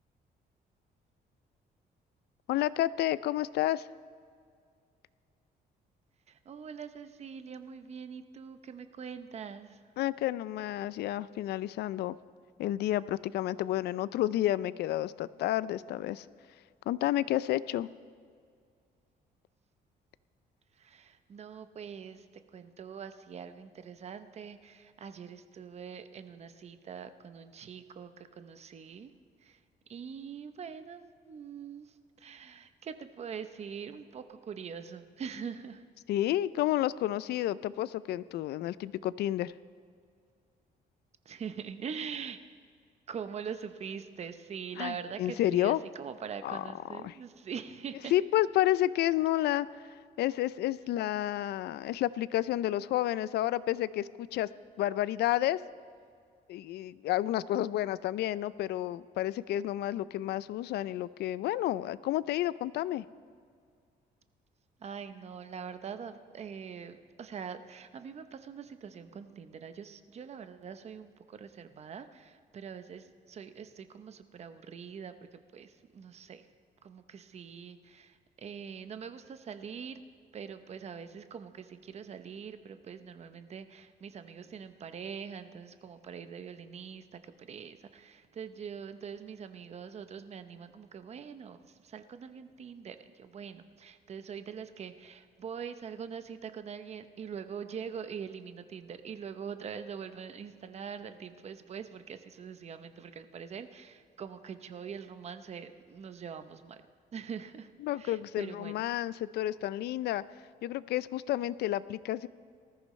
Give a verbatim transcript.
Hola Kate, ¿cómo estás? Hola Cecilia, muy bien. ¿Y tú qué me cuentas? Acá nomás, ya finalizando el día prácticamente. Bueno, en otro día me he quedado hasta tarde esta vez. Contame qué has hecho. No, pues te cuento así algo interesante. Ayer estuve en una cita con un chico que conocí y bueno, mm, ¿qué te puedo decir? Un poco curioso. Sí, ¿cómo lo has conocido? Te apuesto que en tu, en el típico Tinder. ¿Cómo lo supiste? Sí, la Ay, verdad ¿en que sí, así serio? como para conocer. Ay, Sí. sí, pues parece que es, ¿no? La, es, es, es la, es la aplicación de los jóvenes. Ahora, pese a que escuchas barbaridades, y algunas cosas buenas también, ¿no? Pero parece que es nomás lo que más usan y lo que, bueno, ¿cómo te ha ido? Contame. Ay, no, la verdad, eh, o sea, a mí me pasa una situación con Tinder. ah, Yo, s- yo la verdad soy un poco reservada, pero a veces soy, estoy como súper aburrida porque pues, no sé, como que sí, eh, no me gusta salir, pero pues a veces como que sí quiero salir, pero pues normalmente mis amigos tienen pareja, entonces como para ir de violinista, qué pereza. Entonces yo, entonces mis amigos, otros me animan como que, bueno, sal con alguien Tinder. Y yo, bueno. Entonces soy de las que voy, salgo a una cita con alguien y luego llego y elimino Tinder y luego otra vez lo vuelvo a instalar del tiempo después porque así sucesivamente, porque al parecer como que yo y el romance nos llevamos mal. No creo que es el Pero bueno, romance, tú eres tan linda. Yo creo que es justamente la aplicación.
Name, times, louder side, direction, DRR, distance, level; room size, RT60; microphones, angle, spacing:
voice 1, 2.5-3.9 10.0-12.2 12.6-16.3 16.9-17.9 36.1-39.5 44.8-45.8 46.4-46.6 47.0-47.1 48.1-49.7 50.2-54.5 54.8-55.6 56.5-63.0 107.8-110.2 110.6-112.3, left 14 dB, 80° left, 18 dB, 0.4 m, -30 dB
voice 2, 6.3-9.8 20.7-22.3 22.5-29.1 29.4-29.6 29.9-35.8 41.2-42.4 43.1-48.1 64.8-76.5 76.8-80.0 80.3-106.8 107.1-108.8, right 7 dB, 40° right, 10 dB, 0.7 m, -43 dB
19.5 x 14.0 x 3.2 m, 2.2 s
cardioid pair, 135°, 17 cm